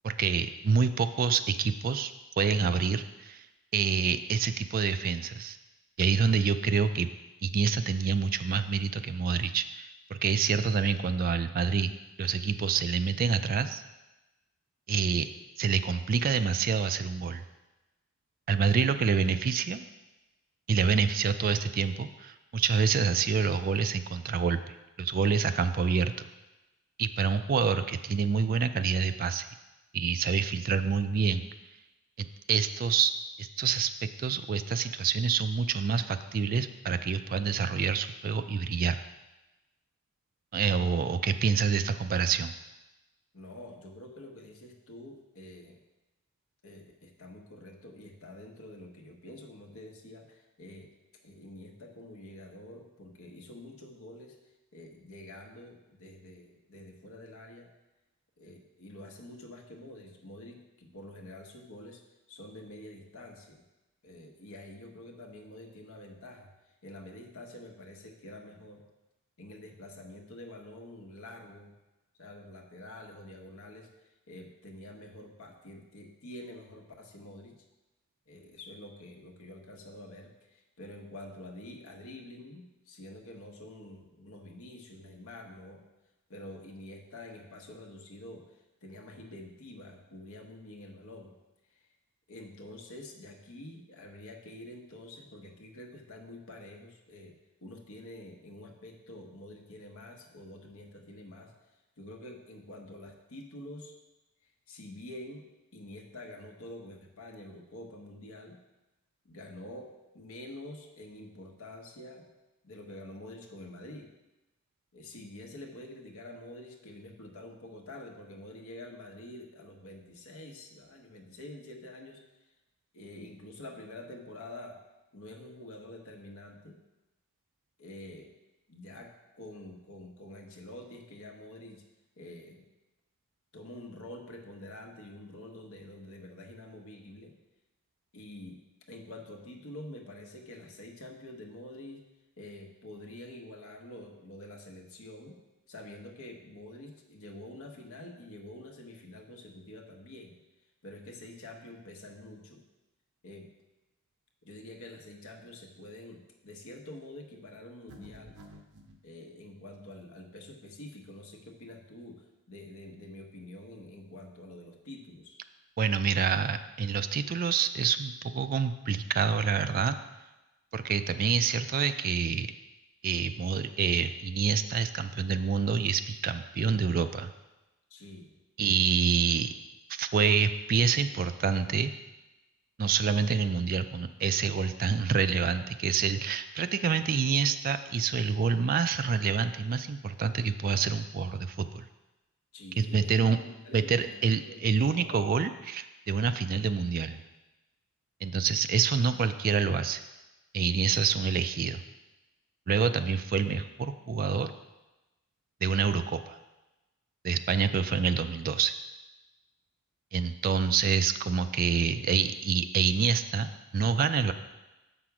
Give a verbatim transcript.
porque muy pocos equipos pueden abrir eh, ese tipo de defensas. Y ahí es donde yo creo que Iniesta tenía mucho más mérito que Modric, porque es cierto también cuando al Madrid los equipos se le meten atrás, eh, se le complica demasiado hacer un gol. Al Madrid lo que le beneficia, y le ha beneficiado todo este tiempo, muchas veces ha sido los goles en contragolpe, los goles a campo abierto. Y para un jugador que tiene muy buena calidad de pase y sabe filtrar muy bien, estos, estos aspectos o estas situaciones son mucho más factibles para que ellos puedan desarrollar su juego y brillar. Eh, o, ¿O qué piensas de esta comparación? No, yo creo que lo que dices tú eh, eh, está muy correcto y está dentro de lo que yo pienso. Como te decía, eh, eh, Iniesta como llegador, porque hizo muchos goles eh, llegando desde, desde fuera del área eh, y lo hace mucho más que Modric. Modric, que por lo general sus goles son de media distancia. Eh, y ahí yo creo que también Modric tiene una ventaja. En la media distancia me parece que era mejor. En el desplazamiento de balón largo, o sea, los laterales o diagonales, eh, tenía mejor pa- tien- tie- tiene mejor pase Modric. Eh, eso es lo que, lo que yo he alcanzado a ver. Pero en cuanto a, di- a dribbling, siendo que no son unos Vinicius, Neymar, no, pero Iniesta en espacio reducido tenía más inventiva, cubría muy bien el balón. Entonces, de aquí habría que ir entonces, porque aquí creo que están muy parejos. Eh, unos tiene en un aspecto, Modric tiene más, o en otro Iniesta tiene más. Yo creo que en cuanto a los títulos, si bien Iniesta ganó todo con España, Eurocopa, Mundial, ganó menos en importancia de lo que ganó Modric con el Madrid. Eh, si bien se le puede criticar a Modric que vino a explotar un poco tarde, porque Modric llega al Madrid a los veintiséis años, veintiséis, veintisiete años, eh, incluso la primera temporada no es un jugador determinante. Eh, ya con, con, con Ancelotti es que ya Modric eh, toma un rol preponderante y un rol donde, donde de verdad es inamovible. Y en cuanto a títulos, me parece que las seis Champions de Modric eh, podrían igualar lo, lo de la selección, sabiendo que Modric llegó a una final y llegó a una semifinal consecutiva también. Pero es que seis Champions pesan mucho. Eh, yo diría que las seis Champions se pueden, de cierto modo, equiparar a un mundial eh, en cuanto al, al peso específico. No sé qué opinas tú de, de- de mi opinión en, en cuanto a lo de los títulos. Bueno, mira, en los títulos es un poco complicado, la verdad, porque también es cierto de que eh, Modri- eh, Iniesta es campeón del mundo y es bicampeón de Europa. Sí, Y fue pieza importante, no solamente en el Mundial, con ese gol tan relevante que es el... Prácticamente Iniesta hizo el gol más relevante y más importante que puede hacer un jugador de fútbol, que sí, es meter, un, meter totalmente. el, el único gol de una final de Mundial. Entonces, eso no cualquiera lo hace. E Iniesta es un elegido. Luego también fue el mejor jugador de una Eurocopa de España que fue en el dos mil doce. Entonces, como que e, y- e Iniesta no gana el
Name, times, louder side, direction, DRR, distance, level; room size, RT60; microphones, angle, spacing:
voice 1, 0.0-2.1 2.4-3.4 3.7-5.6 6.0-7.1 7.4-11.9 12.2-13.8 14.9-15.3 15.6-17.4 18.5-19.8 20.7-26.3 27.0-29.5 29.9-31.4 32.2-33.1 33.4-39.0 40.5-42.5 165.8-170.0 170.7-172.5 173.0-177.3 178.6-179.5 179.9-181.9 182.8-191.8 192.8-193.4 193.7-197.2 198.2-200.0 200.5-201.8 202.7-204.5 205.6-206.4 207.2-208.7 210.1-214.3, right 6 dB, 40° right, 11 dB, 0.3 m, -27 dB
voice 2, 43.3-45.8 46.6-50.9 51.2-54.4 54.7-57.7 58.4-62.0 62.3-63.6 64.0-68.9 69.4-71.7 72.2-77.6 78.3-85.8 86.3-91.3 91.7-91.9 92.3-97.4 97.6-101.5 102.0-103.9 104.7-105.4 105.7-108.6 109.2-112.3 112.6-114.1 114.9-122.2 122.9-124.8 125.1-126.8 127.8-128.3 128.7-131.8 132.2-132.7 133.5-137.3 138.1-138.6 138.9-142.0 142.4-145.4 145.7-150.4 150.8-152.6 153.2-153.5 154.4-158.4 159.0-165.4 177.9-178.3 192.5-195.3, left 1 dB, 70° left, 3 dB, 1.1 m, -47 dB
sound 1, 157.9-159.0, right 1 dB, 75° right, 0.8 m, -51 dB
7.0 x 5.9 x 4.9 m, 1.0 s
head